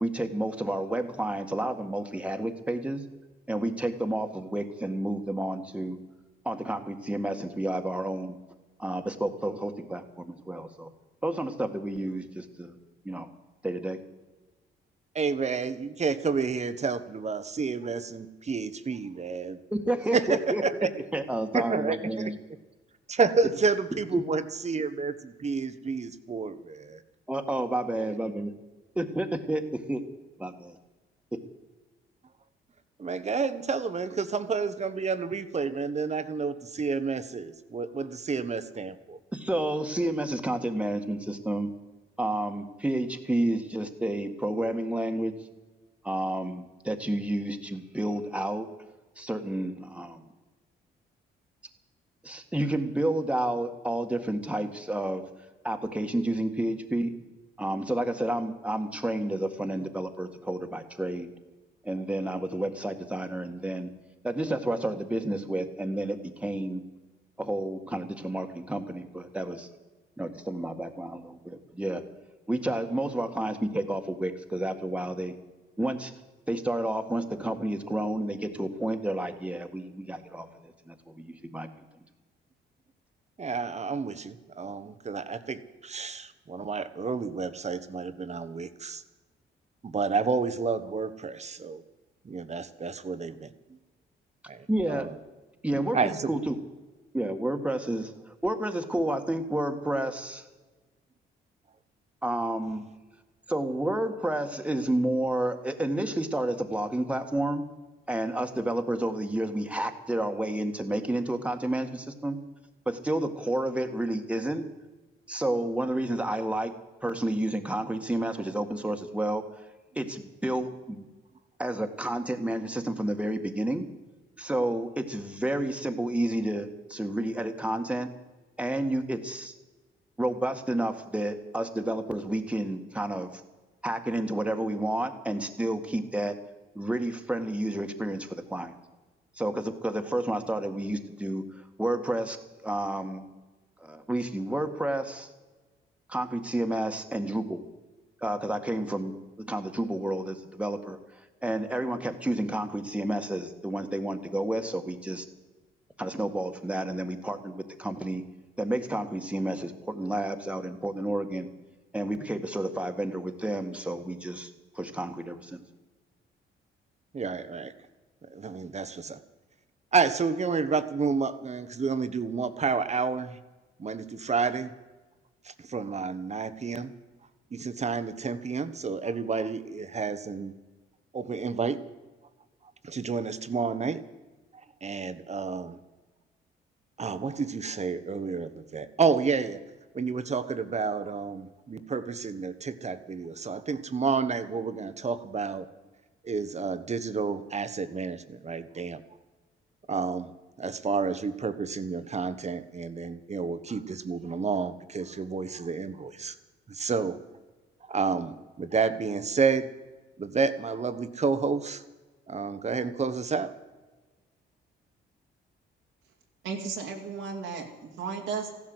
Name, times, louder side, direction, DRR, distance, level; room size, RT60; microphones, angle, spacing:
voice 1, 0.0-3.0 3.5-6.0 6.5-8.4 8.8-10.9 11.2-12.8 13.1-13.3 13.6-14.0 19.7-20.6 21.1-22.3 24.1-24.2 27.3-28.6 29.0-30.0 30.4-30.8 39.3-41.7 42.2-45.4 46.0-48.7 49.2-50.2 52.2-55.2 55.6-57.1 57.6-61.3 61.8-63.9 64.2-66.8 67.4-69.7 70.2-72.0 72.5-75.4 75.8-76.1 76.5-81.7 94.7-95.1 95.6-96.6 97.1-100.4 102.2-102.8 103.5-107.6 108.1-112.4 112.9-114.6 115.3-116.7 117.0-119.4 120.0-121.0 121.6-123.9 124.4-128.1 128.6-129.5 130.2-133.4 133.8-136.4 136.8-138.7 139.4-142.4 142.6-143.3 143.8-145.3 146.1-147.6 148.2-149.1 149.5-151.0 151.4-155.3 156.0-158.2 158.6-161.5 161.9-165.6, right 1 dB, 5° right, 6 dB, 1.8 m, -30 dB
voice 2, 15.1-19.6 20.1-20.9 21.5-22.3 23.1-27.0 28.0-28.2 33.0-39.2 83.4-89.0 89.8-91.8 92.2-93.5 94.5-95.1 95.9-96.4 167.1-167.7 168.3-169.2 169.9-173.4 173.8-174.7 175.4-176.9 177.5-180.5 181.1-181.8 182.8-184.0 184.8-185.8 187.0-189.6 189.9-195.7 196.2-199.0 199.9-200.3 200.6-206.3 206.7-207.2 207.9-209.7 210.2-211.8 212.3-213.5, right 5 dB, 35° right, 13 dB, 1.2 m, -30 dB
voice 3, 216.4-218.5, right 5 dB, 90° right, -1 dB, 2.6 m, -34 dB
15.0 x 12.0 x 7.9 m, 1.2 s
cardioid pair, 90°, 20 cm